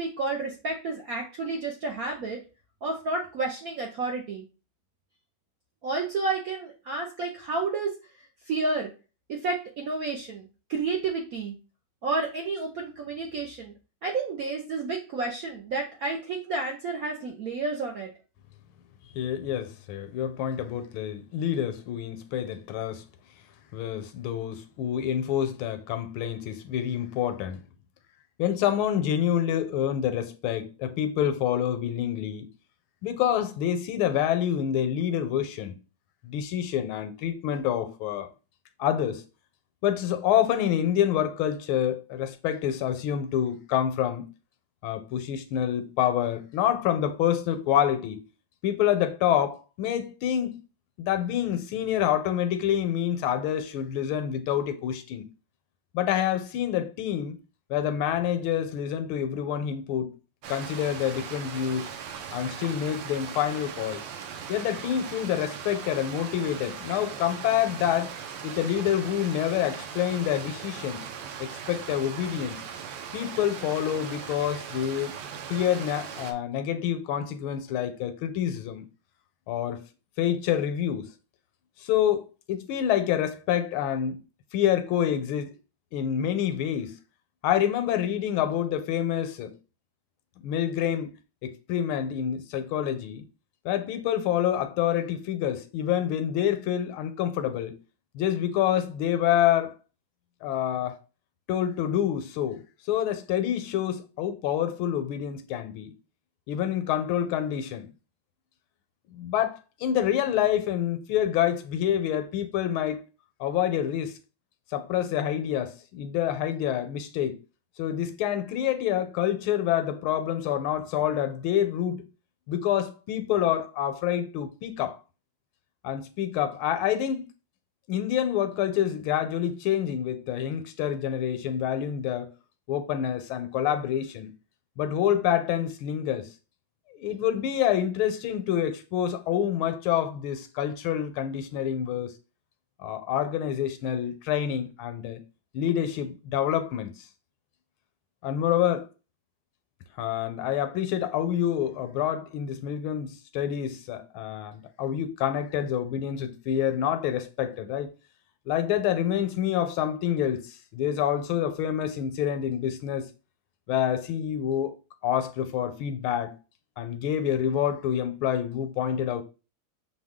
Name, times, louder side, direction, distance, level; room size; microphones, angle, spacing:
voice 1, 0.0-2.4 2.8-4.4 5.8-7.9 8.5-8.9 9.3-11.6 12.0-13.7 14.0-18.1, right 3 dB, 70° right, 0.9 m, -30 dB
voice 2, 19.1-23.0 23.7-27.6 28.4-32.5 33.0-35.8 36.2-38.3 38.8-39.2 39.8-44.3 44.8-48.2 48.6-50.6 51.0-55.3 55.9-57.4 57.7-60.1 60.5-61.9 62.3-64.0 64.5-68.1 68.4-71.0 71.4-72.6 73.1-75.1 75.5-78.9 79.5-79.8 80.2-81.1 81.8-84.2 84.5-85.5 85.9-87.0 87.4-89.6 90.4-91.1 91.4-93.2 93.6-97.8 98.1-99.7 100.4-101.0 101.5-105.9 106.5-107.9 109.1-113.0 113.4-114.1 114.7-117.4 117.8-122.1 122.5-125.0 125.8-127.3 127.9-132.3 132.7-134.3 134.8-136.3 136.9-142.1 142.8-145.2 145.5-146.9 148.2-148.9 150.0-157.9 158.5-163.1 163.7-164.7 165.0-166.4 166.8-169.2, left 10 dB, 80° left, 1.4 m, -27 dB
Stream, 60.4-76.3, right 7 dB, 85° right, 1.6 m, -39 dB
6.2 x 2.3 x 3.5 m
omnidirectional pair, 2.3 m